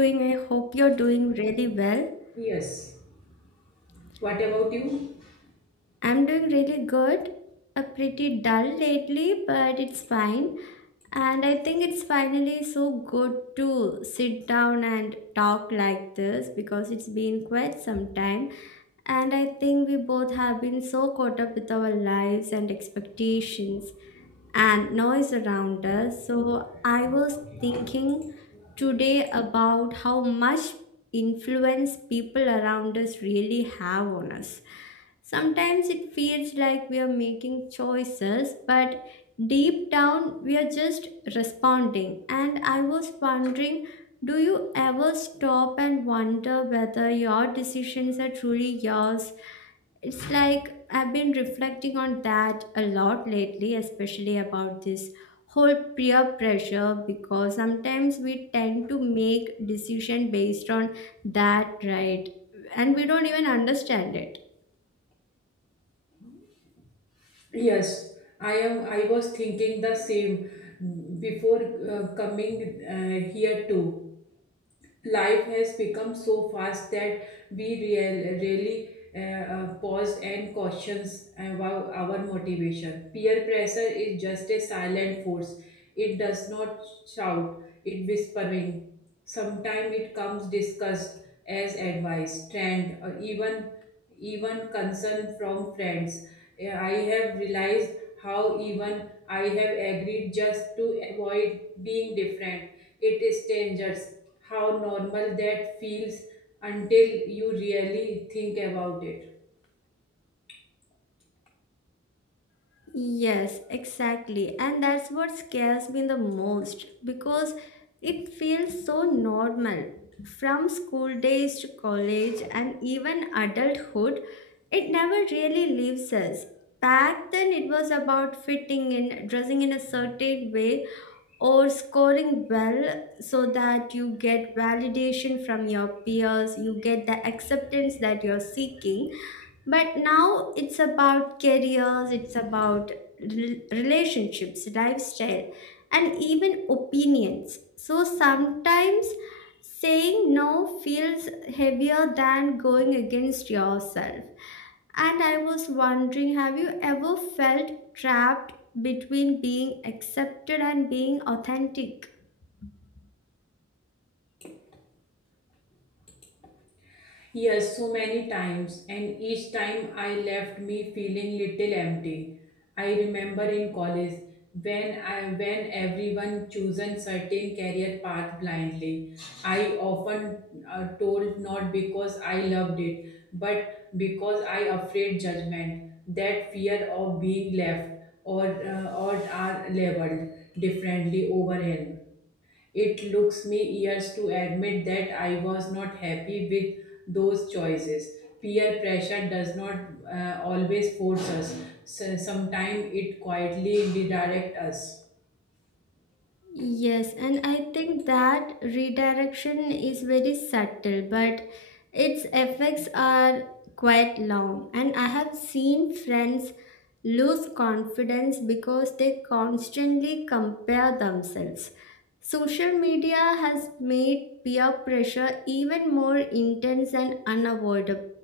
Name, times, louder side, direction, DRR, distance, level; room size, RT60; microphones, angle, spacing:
voice 1, 0.0-2.1 6.0-7.2 7.8-10.7 11.1-18.8 19.1-22.8 23.2-23.8 24.5-27.4 27.6-28.2 28.8-30.7 31.1-35.0 35.3-39.0 39.4-41.0 41.3-44.0 44.2-49.7 50.0-50.6 50.9-55.0 55.6-62.2 62.5-64.3 112.9-116.7 117.0-117.7 118.0-119.9 120.2-124.4 124.7-126.4 126.8-131.1 131.4-133.0 133.3-147.4 147.9-149.5 149.8-157.7 158.0-158.4 158.7-161.9 206.5-211.6 211.9-213.4 213.8-216.5 217.0-221.9 222.3-228.0, left 3 dB, 60° left, 11 dB, 0.7 m, -25 dB
voice 2, 2.4-2.9 4.2-5.3 24.2-24.3 25.9-26.0 27.6-28.0 28.7-28.9 66.2-66.4 67.5-68.1 68.4-74.0 75.0-87.5 87.8-88.8 89.3-91.1 91.5-93.7 94.2-102.7 103.0-104.0 104.4-106.2 106.6-109.2 110.5-110.6 122.2-122.4 138.9-139.0 142.3-142.8 164.4-164.5 166.9-172.3 172.8-174.2 174.5-185.8 186.1-187.9 188.2-192.0 192.7-196.7 197.1-198.1 198.4-205.0, left 1 dB, 25° left, -1 dB, 0.9 m, -28 dB
8.3 x 4.9 x 4.6 m, 0.73 s
head